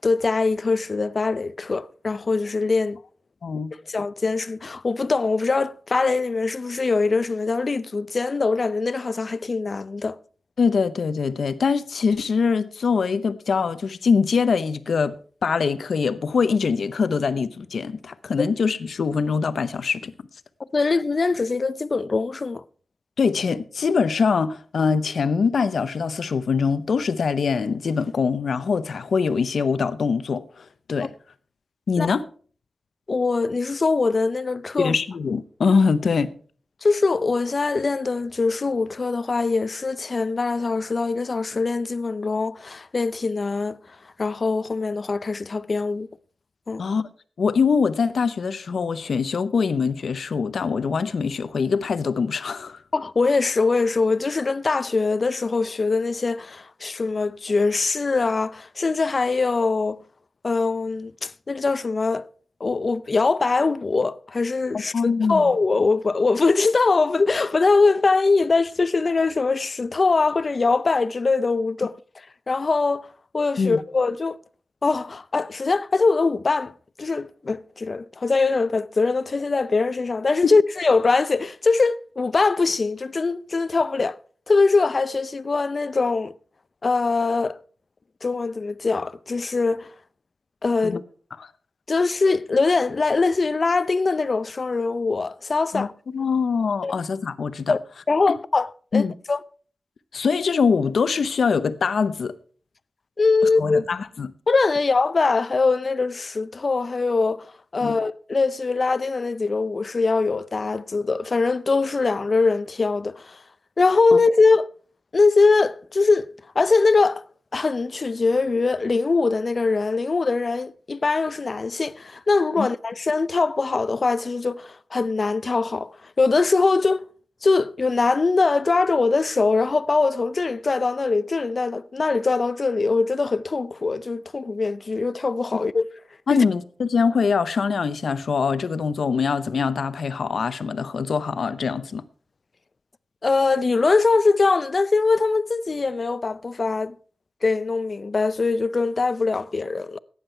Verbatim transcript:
多加一课时的芭蕾课，然后就是练嗯。脚尖什么我不懂，我不知道芭蕾里面是不是有一个什么叫立足尖的，我感觉那个好像还挺难的。对对对对对，但是其实作为一个比较就是进阶的一个芭蕾课，也不会一整节课都在立足间，它可能就是十五分钟到半小时这样子的。对，立足尖只是一个基本功是吗？对，前基本上，嗯、前半小时到四十五分钟都是在练基本功，然后才会有一些舞蹈动作。对，你那呢？我，你是说我的那个课爵吗？士舞，嗯，对，就是我现在练的爵士舞课的话，也是前半个小时到一个小时练基本功、练体能，然后后面的话开始跳编舞。嗯，啊，我因为我在大学的时候我选修过一门爵士舞，但我就完全没学会，一个拍子都跟不上。哦，我也是，我也是，我就是跟大学的时候学的那些什么爵士啊，甚至还有，嗯，那个叫什么，我我摇摆舞还是石头舞，我不我不知道，我不不太会翻译，但是就是那个什么石头啊或者摇摆之类的舞种，然后我有学嗯，过，就哦啊，首先而且我的舞伴。就是不，这个好像有点把责任都推卸在别人身上，但是确实是有关系。就是舞伴不行，就真真的跳不了。特别是我还学习过那种，呃，中文怎么讲，就是呃，就是有点类类似于拉丁的那种双人舞，salsa。哦哦，潇洒，我知道。然后哦，哎，你嗯，说。所以这种舞都是需要有个搭子，所谓的搭子。我感觉摇摆还有那个石头，还有呃，类似于拉丁的那几个舞是要有搭子的，反正都是两个人跳的。然后那些那些就是，而且那个很取决于领舞的那个人，领舞的人一般又是男性，那如果男生跳不好的话，其实就很难跳好。有的时候就就有男的抓着我的手，然后把我从这里拽到那里，这里带到那里拽到这里，我真的很痛苦，就是痛苦面具，又跳不好，又那你们之间会要商量一下说，哦，这个动作我们要怎么样搭配好啊，什么的，合作好啊，这样子吗？呃，理论上是这样的，但是因为他们自己也没有把步伐给弄明白，所以就更带不了别人了。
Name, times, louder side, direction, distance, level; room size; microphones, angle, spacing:
voice 1, 0.0-3.0 3.9-10.2 20.7-22.6 32.0-32.1 33.1-35.0 36.8-46.1 46.7-46.9 52.9-60.0 60.4-62.3 62.6-73.1 73.3-74.4 74.8-84.2 84.5-86.3 86.8-87.6 88.2-89.9 90.6-91.0 91.9-95.9 96.8-96.9 97.7-99.4 103.2-103.8 104.5-113.4 113.8-114.7 115.1-117.2 117.5-127.1 127.4-135.9 136.3-136.4 143.2-147.0 147.4-150.0, left 4 dB, 50° left, 0.6 m, -22 dB
voice 2, 3.4-3.7 10.6-15.2 15.4-20.1 23.2-31.1 31.9-32.2 34.8-36.3 46.8-47.0 47.4-52.8 64.9-65.5 73.6-73.8 90.8-91.0 91.4-91.5 95.7-95.9 96.1-97.8 98.9-99.1 100.1-102.3 103.6-104.3 107.8-107.9 114.1-114.2 122.6-122.7 136.3-142.0, left 5 dB, 85° left, 0.8 m, -23 dB
15.0 x 9.7 x 4.5 m
wide cardioid pair, 80°, 0 cm